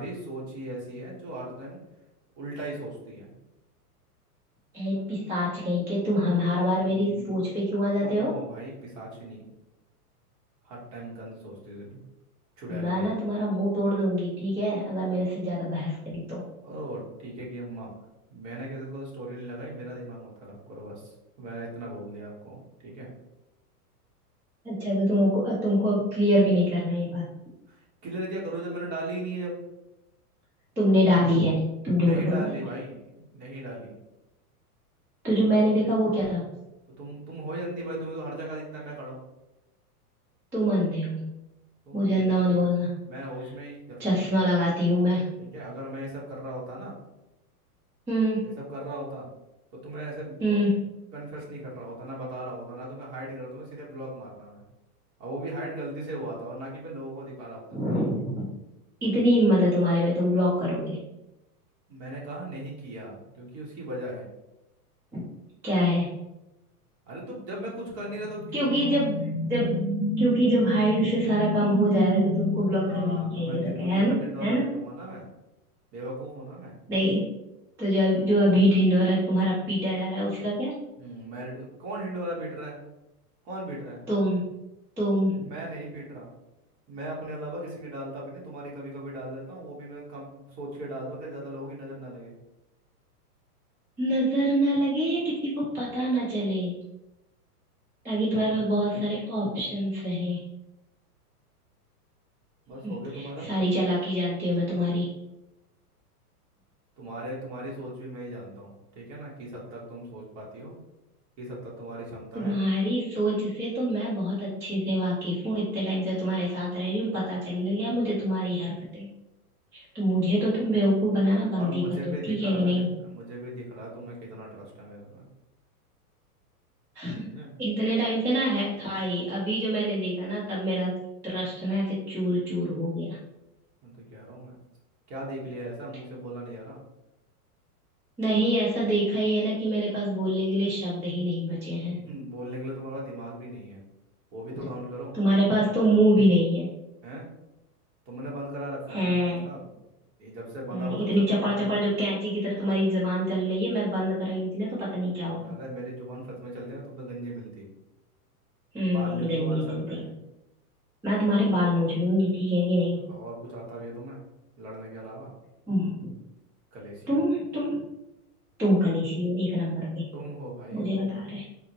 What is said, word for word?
हमारी सोच ही ऐसी है जो हर दिन उल्टा ही सोचती है। ए पिशाच कहीं के, तुम हम हर बार मेरी सोच पे क्यों आ जाते हो? ओ भाई पिशाचिनी, हर टाइम गंद सोचती थी तू, चुड़ैल मैं ना कहीं की। तुम्हारा मुंह तोड़ दूंगी, ठीक है, अगर मेरे से ज्यादा बहस करी तो। ओ ठीक है कि अम्मा, मैंने किसी को स्टोरी नहीं लगाई, मेरा दिमाग मत खराब करो बस। मैं इतना बोल दिया आपको, ठीक है। अच्छा, तो तुमको तुमको क्लियर भी नहीं करना ये बात? क्लियर क्या करो जब मैंने डाली ही नहीं है जब। तुमने डाली है, तुम झूठ नहीं बोल रहे डाली हो। भाई, नहीं डाली। तो जो मैंने देखा वो क्या था? तो तुम तुम हो ही अंधी भाई, तुम्हें तो हर जगह दिखता है मैं खड़ा हूँ। तुम अंधे हो। तुम मुझे अंधी अंधा नहीं मत हो, बोलना। मैं होश में ही करता हूँ। चश्मा लगाती हूँ मैं। ठीक है, अगर मैं ये सब कर रहा होता ना, हम्म। ये सब कर रहा होता तो तुम्हें ऐसे हम्म। कन्फेस नहीं कर रहा होता, ना बता रहा होता, ना तुम्हें हाइड कर, तुम्हें सीधे ब्लॉक मारता मैं। और वो भी हाइड गलती से हुआ था, और ना कि मैं लोगों को दिखा रहा होता। इतनी हिम्मत है तुम्हारे में, तुम ब्लॉक करोगे? मैंने कहा नहीं किया, क्योंकि उसकी वजह है। क्या है? अरे तो जब मैं कुछ कर नहीं रहा तो क्यों क्योंकि क्यों। जब जब क्योंकि जब हाइट से सारा काम हो जाएगा तो तुमको ब्लॉक करने की हाँ तो क्या जरूरत है है कंटिन्यू ना? है ढिंडोरा ना? पीटूंगा ना मैं, बेवकूफ़ हूं ना मैं। नहीं। तो जो जो अभी ढिंढोरा तुम्हारा पीटा जा रहा है उसका क्या? हम्म मैरिड, कौन ढिंडोरा पीट रहा है, कौन पीट रहा है। तुम तुम मैं नहीं पीट रहा। मैं अपने अलावा किसी की डालता भी नहीं, तुम्हारी कभी कभी डाल देता हूँ, वो भी मैं कम सोच के डालता हूँ कि ज्यादा लोगों की नजर ना लगे। नजर ना लगे या किसी को पता ना चले, ताकि तुम्हारे पास बहुत सारे ऑप्शंस रहें। बस हो गया तुम्हारा। सारी चालाकी जानती हूँ मैं तुम्हारी। तुम्हारे तुम्हारी सोच भी मैं ही जानता हूँ, ठीक है ना, किस हद तक तुम सोच पाती हो, किस हद तक तुम्हारी क्षमता है। तुम्हारी सोच से तो मैं बहुत अच्छे से वाकिफ हूँ, इतने टाइम से तुम्हारे साथ रह रही हूँ, पता चल गई है मुझे तुम्हारी हरकतें। तो मुझे तो तुम बेवकूफ बनाना और बंद ही कर मुझे दो, भी दिख ठीक है कि रहा नहीं? है, मुझे भी दिख रहा है तुम्हें कितना ट्रस्ट है मेरे पे। ठीक है। इतने टाइम से ना है था ही, अभी जो मैंने देखा ना तब मेरा ट्रस्ट ना ऐसे चूर चूर हो गया। मैं तो कह रहा हूँ मैं, क्या देख लिया ऐसा, मुंह से बोला नहीं जा रहा। नहीं, ऐसा देखा ही है ना कि मेरे पास बोलने के लिए शब्द ही नहीं बचे हैं। बोलने के लिए तुम्हारे पास दिमाग भी नहीं है, वो भी तो काउंट करो। तुम्हारे पास तो मुंह भी नहीं है। हैं, तुमने बंद करा रखा है ना अपना है। दिमाग, ये जब से बंधा हम्म, हुआ तब इतनी से चपड़ तुम्हारी। चपड़ जो कैंची की तरह तुम्हारी जबान चल रही है, मैं बंद कर रही थी ना तो पता नहीं क्या होता। अरे मेरी जुबान सच में चलती ना, तुम तो गंजी मिलती। बाल हम्म, निकालो वाले गंदी सर पे। मिलती। मैं तुम्हारे बाल नोच लूंगी, ठीक है कि नहीं? और कुछ आता भी है तुम्हें लड़ने के अलावा, हम्म, कलेशी। तुम तुम तुम कनीसी हो, एक नंबर के। तुम हो भाई मुझे तुम बता हो। रहे हैं।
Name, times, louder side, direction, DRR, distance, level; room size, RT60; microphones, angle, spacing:
voice 1, 0.0-1.8 2.4-3.4 6.9-7.4 8.0-9.5 10.6-12.0 12.6-13.1 16.6-17.9 18.3-23.1 27.7-29.6 32.0-33.9 35.6-35.8 36.9-39.2 41.9-42.7 43.0-44.5 45.4-46.9 48.6-49.3 49.7-50.6 51.1-54.6 55.2-57.8 61.9-64.3 67.0-69.0 72.8-75.3 75.9-76.8 81.0-82.8 83.4-84.0 85.4-86.3 86.9-92.3 102.7-103.5 107.0-110.7 111.4-112.6 121.5-125.3 127.2-127.5 133.8-134.5 135.1-136.8 141.8-143.8 144.3-145.2 147.0-147.3 148.1-149.7 150.2-151.9 155.0-157.7 158.9-160.2 163.1-164.2 164.6-165.3 166.7-167.2 170.1-171.3, right 1 dB, 30° right, -4 dB, 1.1 m, -38 dB
voice 2, 4.7-8.3 12.7-16.4 24.6-27.3 30.8-32.6 35.2-36.4 40.5-41.2 41.9-42.9 44.0-45.2 48.1-48.5 50.4-50.8 57.7-58.5 59.0-61.0 65.1-65.3 65.6-66.1 68.5-69.1 69.5-69.8 70.2-74.7 76.9-77.2 77.8-80.7 84.1-84.4 85.0-85.5 94.0-96.7 98.0-100.4 102.8-105.1 112.3-119.1 119.7-122.9 127.0-127.3 127.6-130.9 131.2-133.2 138.2-142.0 144.5-144.6 145.1-146.7 148.9-149.5 150.7-155.6 158.7-160.1 161.0-163.0 165.7-166.1 167.1-167.8 168.6-170.1 170.7-171.4, equal, 5° right, -9 dB, 0.5 m, -25 dB
sound 1, 67.9-74.4, left 1 dB, 55° right, 0.8 m, -30 dB
4.1 x 2.0 x 2.9 m, 0.93 s
hypercardioid pair, 150°, 47 cm